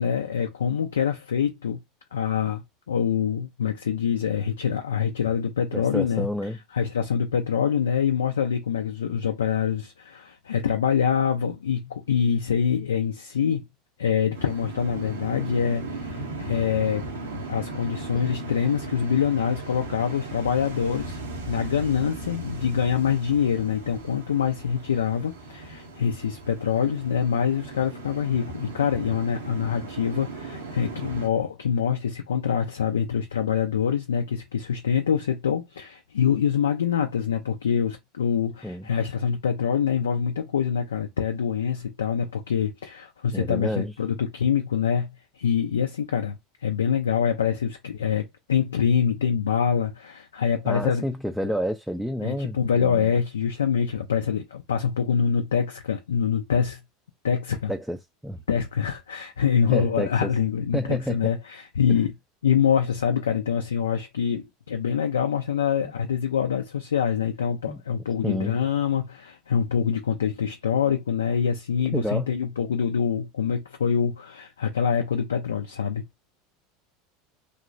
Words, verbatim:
né, é, como que era feito a, o, como é que se diz, é, retira, a retirada do A petróleo, né, extração, né? a extração do petróleo, né, e mostra ali como é que os, os operários é, trabalhavam, e, co- e isso aí é, em si, é, ele quer mostrar, na verdade, é, é as condições extremas que os bilionários colocavam os trabalhadores na ganância de ganhar mais dinheiro, né, então quanto mais se retirava esses petróleos, né, mais os caras ficavam ricos. E, cara, e é uma na- a narrativa é, que, mo que mostra esse contraste, sabe, entre os trabalhadores, né, que, que sustentam o setor e, o- e os magnatas, né, porque os, o, Sim, a extração de petróleo, né, envolve muita coisa, né, cara, até doença e tal, né, porque você é tá mexendo em verdade. produto químico, né, e, e assim, cara, é bem legal, aí aparece os, cri- é, tem crime, tem bala, aí aparece Ah, sim, porque Velho Oeste ali, é né? tipo um Velho Então, Oeste, justamente. Aparece ali, passa um pouco no, no Texca, no, no Tex, Texca, Texas. Texca, É, enrolou a, a Texas. língua, no Texas, né? E, e mostra, sabe, cara? Então, assim, eu acho que, que é bem legal mostrando a- as desigualdades sociais, né? Então, pô, é um pouco de Sim, drama, é um pouco de contexto histórico, né? E assim que você legal. entende um pouco do, do como é que foi o, aquela época do petróleo, sabe?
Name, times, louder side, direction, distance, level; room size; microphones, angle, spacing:
voice 1, 0.0-1.8 2.1-6.3 6.7-13.7 14.0-17.1 17.5-21.2 21.5-45.1 45.4-51.0 51.4-51.5 52.2-56.8 57.2-57.7 58.5-62.1 62.4-76.0, left 7 dB, 80° left, 0.3 m, -25 dB
voice 2, 5.7-6.6 38.6-38.8 43.3-43.9 50.6-53.1 57.7-58.0 58.2-58.4 59.7-60.3 60.7-61.2 67.7-67.8 68.2-68.5 71.9-72.3, equal, ahead, 0.3 m, -29 dB
sound 1, 14.3-31.3, right 3 dB, 85° right, 0.7 m, -37 dB
2.9 x 2.1 x 2.5 m
hypercardioid pair, 80°, 0 cm